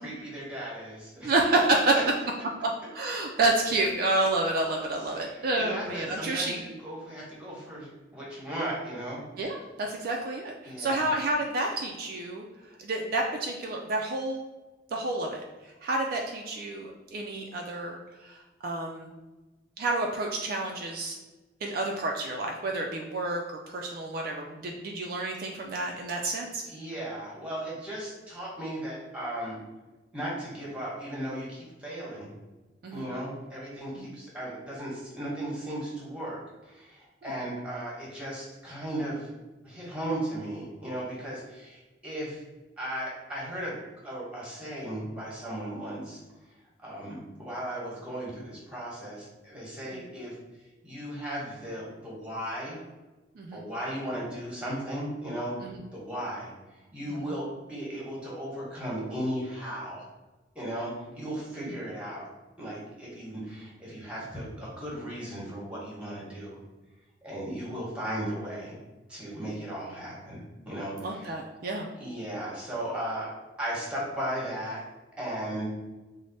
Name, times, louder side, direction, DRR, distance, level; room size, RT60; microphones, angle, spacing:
voice 1, 0.0-1.6 1.9-2.0 5.0-9.2 10.6-11.1 26.7-29.6 30.1-32.3 32.9-39.3 39.6-42.4 42.8-46.2 46.8-50.3 50.8-52.8 53.5-56.5 56.9-60.0 60.5-62.2 62.6-66.6 67.2-68.8 69.1-71.3 72.0-73.3 73.6-74.8 75.2-75.7, right 1 dB, 5° right, -6 dB, 1.0 m, -36 dB
voice 2, 1.2-1.6 2.6-6.6 9.4-12.4 12.8-14.4 14.9-15.4 15.8-18.0 18.2-18.3 18.6-19.1 19.8-21.1 21.6-26.6 32.8-33.1 34.0-34.1 49.9-50.0 53.4-53.6 55.6-55.8 57.2-57.3 61.6-61.8 71.0-71.9, right 2 dB, 50° right, 1 dB, 0.3 m, -30 dB
3.2 x 2.0 x 3.9 m, 1.2 s
head